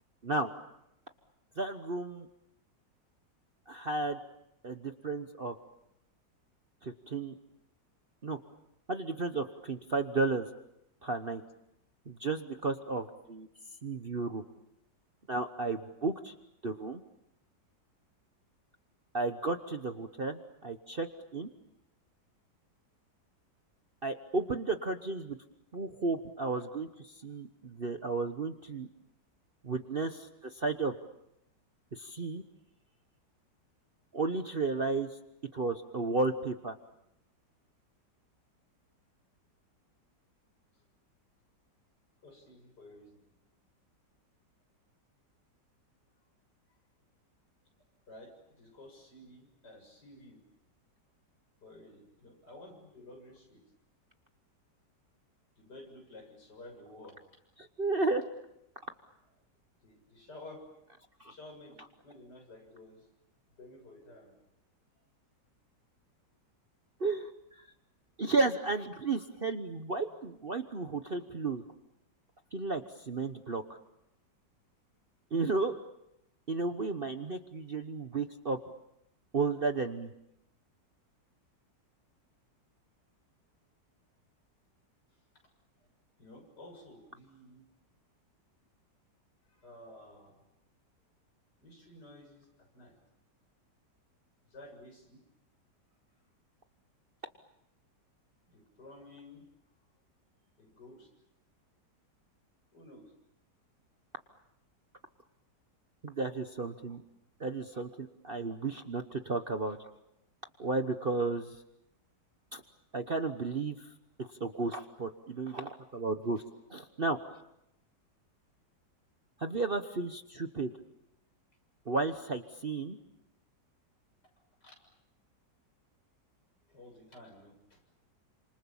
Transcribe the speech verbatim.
Now, that room had a difference of fifteen, no, had a difference of twenty-five dollars per night just because of the sea view room. Now, I booked the room, I got to the hotel, I checked in, I opened the curtains with full hope I was going to see the I was going to witness the sight of the sea, only to realize it was a wallpaper. Mostly for a reason, right? It is called C V, uh, C V for a reason. You know, I once booked a luxury suite. The bed looked like it survived the war. The, the shower, the shower made made a noise like it was begging for a towel. Yes, and please tell me why do why do hotel pillows feel like cement block? You know, in a way, my neck usually wakes up older than me. You know, also the uh, mystery noises at night. Is that the A C, the plumbing, a ghost? Who knows? That is something. That is something I wish not to talk about. Why? Because I kind of believe it's a ghost, but you know, you don't talk about ghosts. Now, have you ever felt stupid while sightseeing? All the time, you know.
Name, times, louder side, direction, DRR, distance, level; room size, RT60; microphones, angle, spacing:
voice 1, 1.6-2.3 3.7-4.2 4.6-5.5 6.8-7.3 8.2-8.4 8.9-10.5 11.0-11.4 12.1-13.5 13.8-14.4 15.3-16.3 16.6-17.0 19.1-21.5 24.0-25.4 25.7-28.9 29.6-30.9 31.9-32.4 34.1-35.1 35.5-36.8 57.8-58.2 61.2-61.3 67.0-67.3 68.2-71.6 72.5-73.6 75.3-75.8 76.5-78.6 79.3-80.1 106.0-107.0 107.4-109.8 110.6-111.6 112.5-112.6 112.9-113.9 114.2-116.4 116.7-117.2 119.4-120.7 121.9-123.0, right 3 dB, 35° right, 7 dB, 1.1 m, -33 dB
voice 2, 42.2-43.2 48.1-50.4 51.6-53.6 55.6-57.2 59.8-60.7 61.2-63.1 63.5-64.4 72.3-72.4 86.2-87.6 89.5-90.4 91.6-93.0 94.4-95.2 98.5-99.4 100.6-101.1 102.7-103.1 116.4-116.5 123.2-123.3 124.6-124.8 126.7-127.8, left 1 dB, 65° left, 3 dB, 7.7 m, -52 dB
29.0 x 27.0 x 7.2 m, 0.83 s
omnidirectional pair, 1.9 m